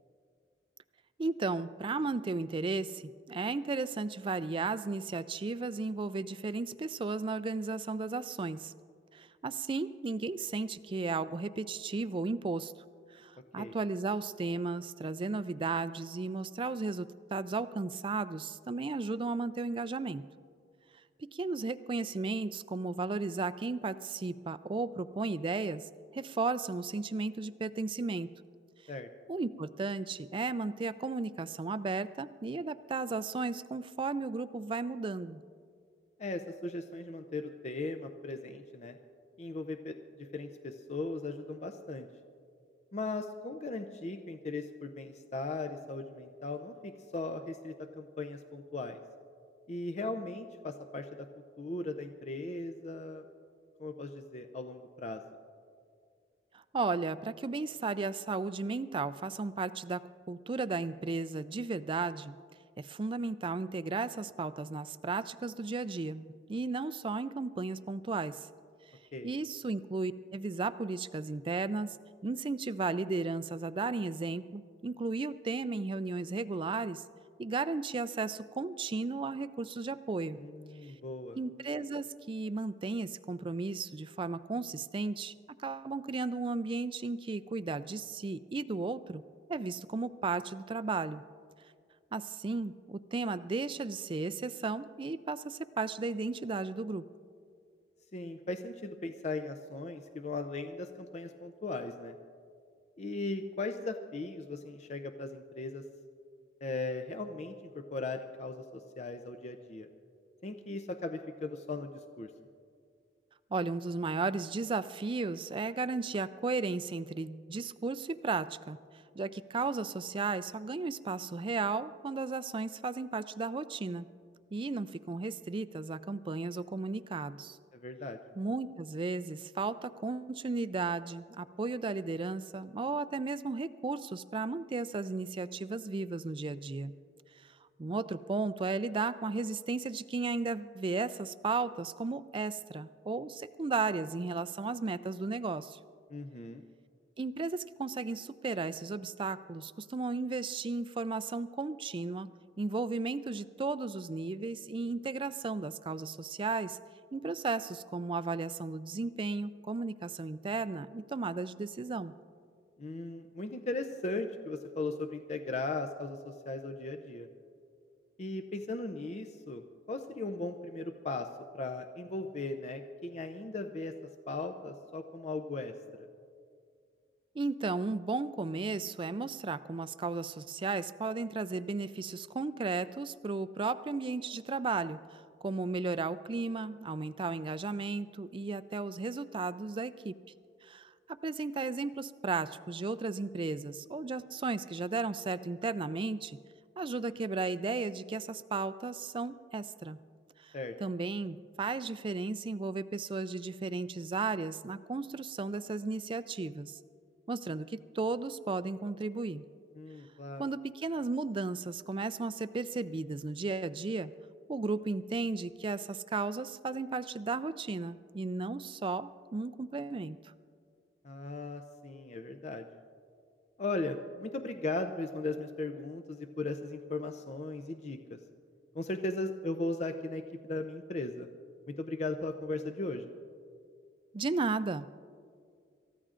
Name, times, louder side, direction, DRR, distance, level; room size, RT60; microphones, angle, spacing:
voice 1, 1.2-8.7 9.1-12.7 13.1-20.2 21.3-28.3 29.3-35.4 56.5-60.0 60.3-62.3 62.8-68.4 69.2-72.0 72.2-77.0 77.4-80.4 81.4-85.3 85.6-89.2 89.5-91.2 92.1-97.0 113.5-118.8 119.2-124.1 124.5-127.6 128.4-136.9 137.4-137.5 137.8-145.8 147.2-152.3 152.6-156.8 157.1-162.1 177.4-190.2 190.6-196.4 196.8-200.0 200.4-200.5 200.8-206.8 207.3-209.4 210.4-214.1 214.5-220.3 234.1-234.9, right 3 dB, 30° right, 14 dB, 0.3 m, -35 dB
voice 2, 36.2-39.0 39.4-42.1 42.9-49.0 49.7-51.3 51.6-53.2 53.8-55.2 69.1-69.3 80.4-81.4 98.1-102.1 103.0-105.8 106.6-109.9 110.4-111.9 112.2-112.3 127.7-128.2 146.1-146.6 162.8-167.3 168.2-169.6 169.9-171.3 171.5-173.9 174.3-176.1 200.5-200.7 209.8-210.4 221.0-222.7 223.6-228.2 228.7-231.3 231.7-233.1, left 2 dB, 40° left, 7 dB, 0.5 m, -38 dB
27.5 x 14.5 x 2.5 m, 2.2 s
head